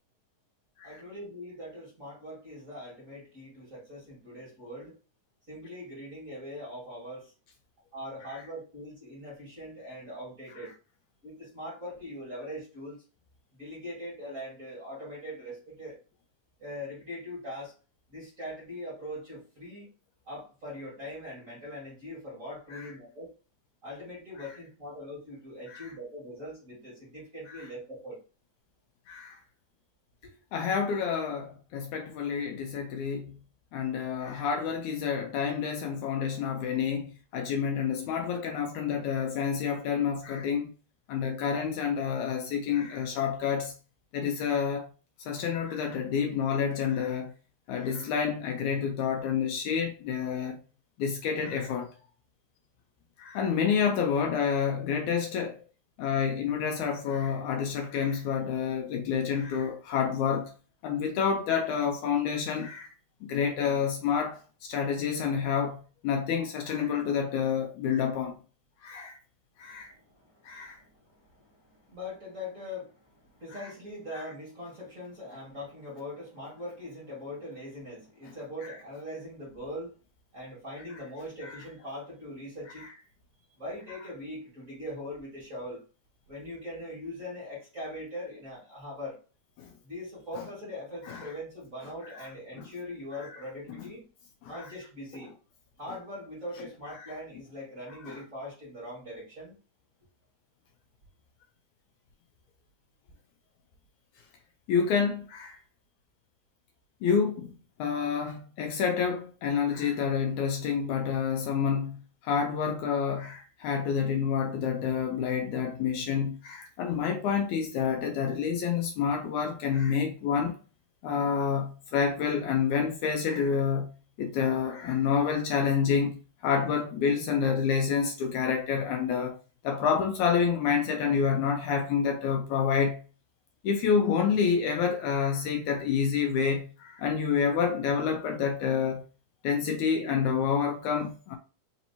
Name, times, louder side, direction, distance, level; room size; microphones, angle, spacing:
voice 1, 0.8-4.9 5.5-7.3 7.9-10.7 11.2-13.0 13.6-16.0 16.6-17.7 18.1-19.9 20.3-23.3 23.8-28.2 69.7-79.9 80.3-82.9 83.6-85.8 86.3-89.2 89.8-94.0 94.4-95.3 95.8-99.5, left 1 dB, 30° right, 1.6 m, -41 dB
voice 2, 30.5-33.3 33.7-40.7 41.1-43.7 44.1-44.8 45.3-47.3 47.7-50.6 51.0-51.9 53.2-55.6 56.0-60.5 60.8-62.9 63.3-65.8 66.0-68.4 68.8-69.2 69.6-69.9 70.5-70.8 74.1-74.2 78.6-78.8 80.9-81.0 81.4-81.6 89.6-89.7 91.1-91.3 92.2-92.3 92.6-92.7 93.8-93.9 94.4-94.7 97.0-97.1 98.1-98.2 104.7-105.6 107.0-112.0 112.2-120.6 121.0-123.9 124.2-129.4 129.6-133.0 133.6-139.0 139.4-141.4, left 6 dB, 80° left, 1.9 m, -28 dB
5.2 x 2.8 x 2.7 m
omnidirectional pair, 3.7 m